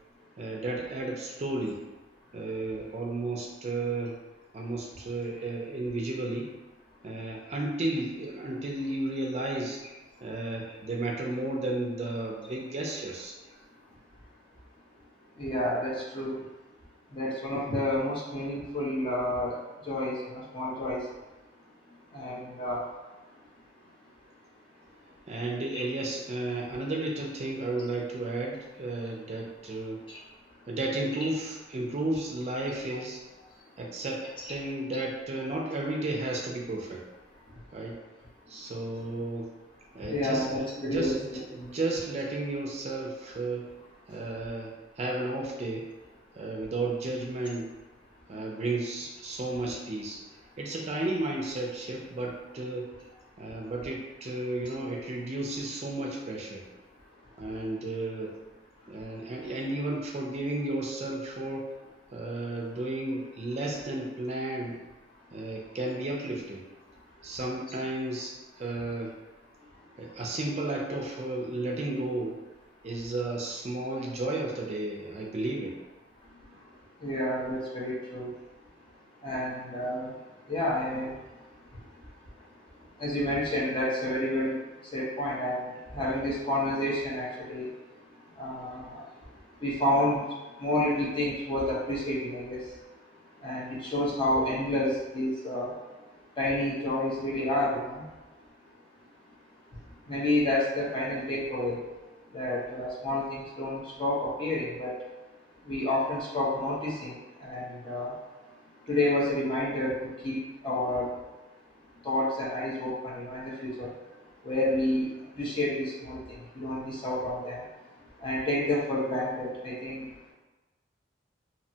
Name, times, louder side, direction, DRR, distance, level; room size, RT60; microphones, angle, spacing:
voice 1, 0.4-1.8 2.3-4.2 4.5-6.5 7.0-9.8 10.2-13.3 25.3-30.0 30.7-33.2 33.8-37.0 37.7-38.0 38.5-39.5 39.9-43.7 44.1-45.8 46.4-47.7 48.3-50.2 50.6-52.9 53.4-56.7 57.4-58.4 58.9-61.7 62.1-64.8 65.3-66.6 67.2-69.1 70.0-72.4 72.8-75.8, right 2 dB, 35° right, -2 dB, 0.4 m, -33 dB
voice 2, 15.4-16.3 17.1-19.6 19.9-21.0 22.1-22.8 25.7-25.8 30.1-30.2 40.1-41.4 77.0-78.3 79.2-80.1 80.5-81.1 83.0-84.5 84.9-87.7 88.4-89.0 89.6-90.2 90.6-92.6 93.4-95.7 96.4-98.0 100.1-101.8 102.3-104.9 105.7-108.1 108.9-110.0 110.2-111.1 112.0-113.9 114.4-115.1 115.4-117.6 118.2-120.1, left 1 dB, 30° left, -6 dB, 0.7 m, -29 dB
2.8 x 2.2 x 2.7 m, 1.2 s
head